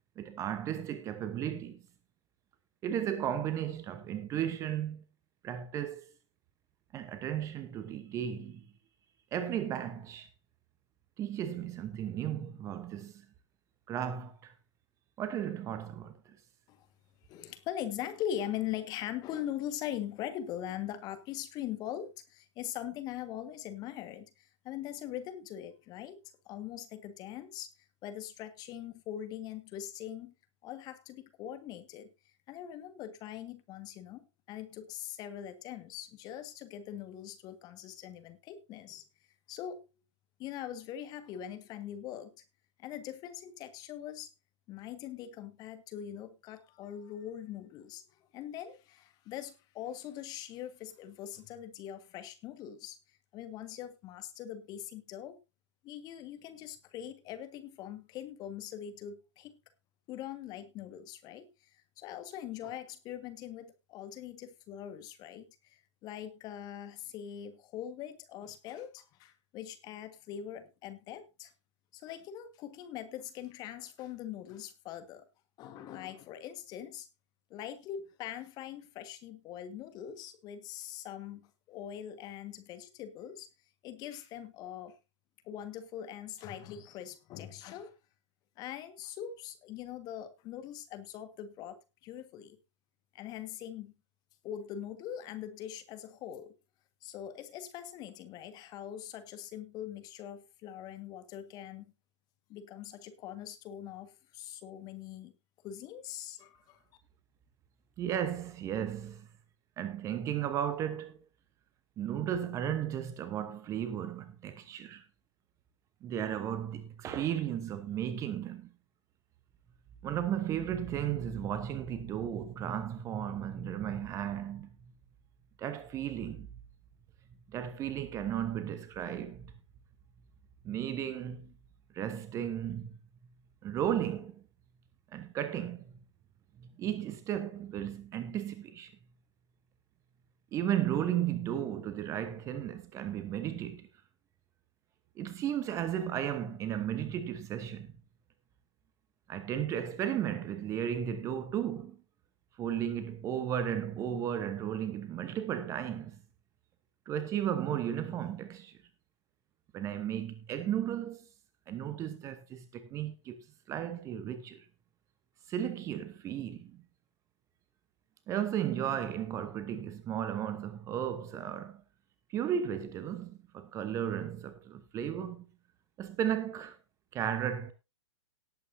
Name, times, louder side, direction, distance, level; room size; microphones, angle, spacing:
voice 1, 0.2-1.8 2.8-5.0 5.4-6.1 6.9-8.6 9.3-10.3 11.2-13.3 13.9-14.5 15.2-16.4 108.0-109.3 109.8-111.2 112.0-115.0 116.0-118.7 120.0-124.7 125.6-126.5 127.5-129.5 130.6-131.5 131.9-133.0 133.6-134.4 135.1-135.9 136.8-138.9 140.5-143.9 145.2-147.9 149.3-152.0 152.6-156.2 157.1-158.7 159.7-161.3 161.7-163.4 163.7-164.7 165.5-166.8 168.3-171.8 172.3-175.5 176.0-176.8 177.1-177.7, right 10 dB, 20° right, 1.0 m, -34 dB
voice 2, 17.3-26.2 26.4-27.7 28.0-30.3 30.6-32.1 32.5-39.0 39.5-39.8 40.4-42.3 42.8-44.3 44.7-48.0 48.3-53.0 53.3-55.4 55.8-59.6 60.1-61.7 62.0-71.5 71.9-75.2 75.6-77.1 77.5-83.5 83.8-85.0 85.4-87.9 88.6-92.6 93.1-93.9 94.4-96.5 97.0-101.9 102.5-105.3 105.6-106.8, left 10 dB, 25° left, 1.6 m, -42 dB
18.5 x 8.4 x 2.7 m
figure-of-eight pair, 120°, 16 cm